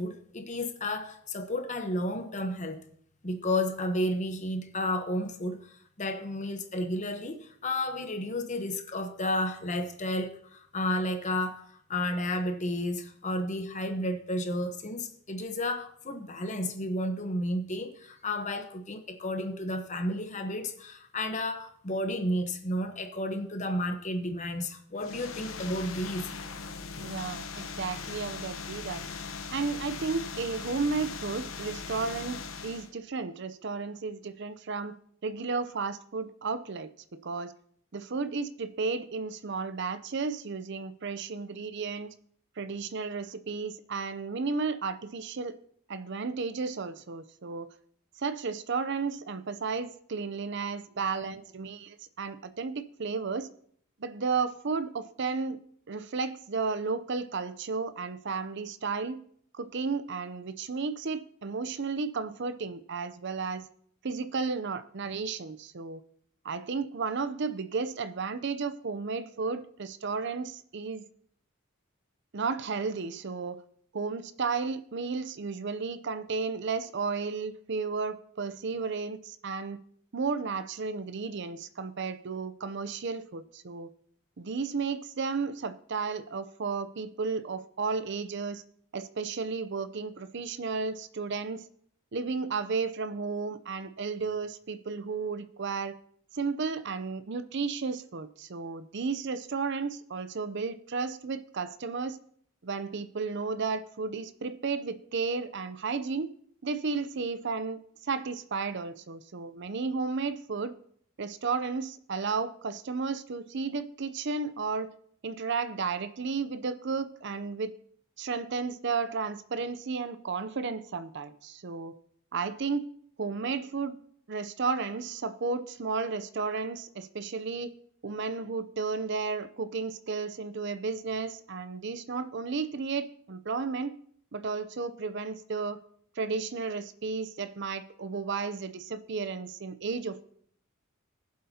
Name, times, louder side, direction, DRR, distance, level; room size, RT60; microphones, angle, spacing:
voice 1, 0.0-2.8 3.2-26.3, left 1 dB, 35° left, 7 dB, 1.0 m, -32 dB
sound 1, 25.0-32.9, left 5 dB, 75° left, 1.0 m, -40 dB
voice 2, 27.0-29.0 29.5-35.0 35.2-36.9 37.2-37.5 37.9-42.1 42.6-45.5 45.9-47.7 48.2-53.5 54.0-55.6 55.9-59.2 59.5-63.7 64.0-66.0 66.4-71.1 72.3-73.6 73.9-79.8 80.1-83.9 84.4-88.6 88.9-91.6 92.1-96.0 96.3-102.2 102.6-106.3 106.6-110.7 111.2-114.9 115.2-117.7 118.2-122.0 122.3-122.8 123.2-124.0 124.3-127.7 128.0-133.9 134.3-135.8 136.2-140.2, right 4 dB, 55° right, 12 dB, 0.6 m, -33 dB
21.0 x 7.5 x 2.8 m, 0.62 s
head